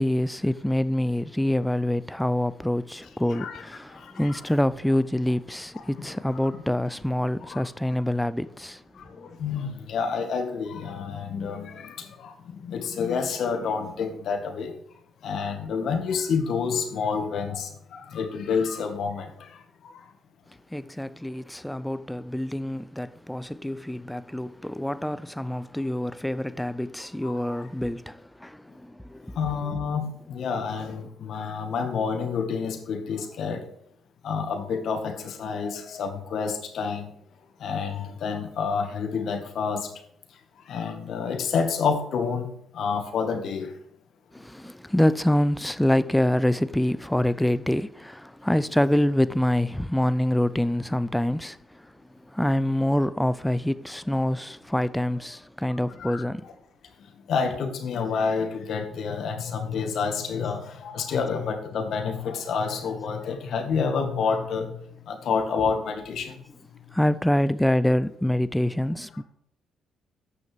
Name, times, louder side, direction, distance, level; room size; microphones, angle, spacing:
voice 1, 0.0-8.8 9.1-9.3 20.7-29.4 44.3-51.9 52.3-56.5 66.9-69.2, left 1 dB, 5° left, 0.5 m, -26 dB
voice 2, 3.3-3.6 3.9-4.4 5.8-6.1 7.4-7.6 9.4-12.3 12.6-14.7 15.2-19.5 19.9-20.0 27.2-27.3 29.4-33.6 34.2-37.1 37.6-39.9 40.7-43.7 56.0-56.2 57.3-64.7 65.1-66.4, left 5 dB, 65° left, 1.8 m, -28 dB
8.3 x 6.5 x 6.7 m
cardioid pair, 90°, 0 cm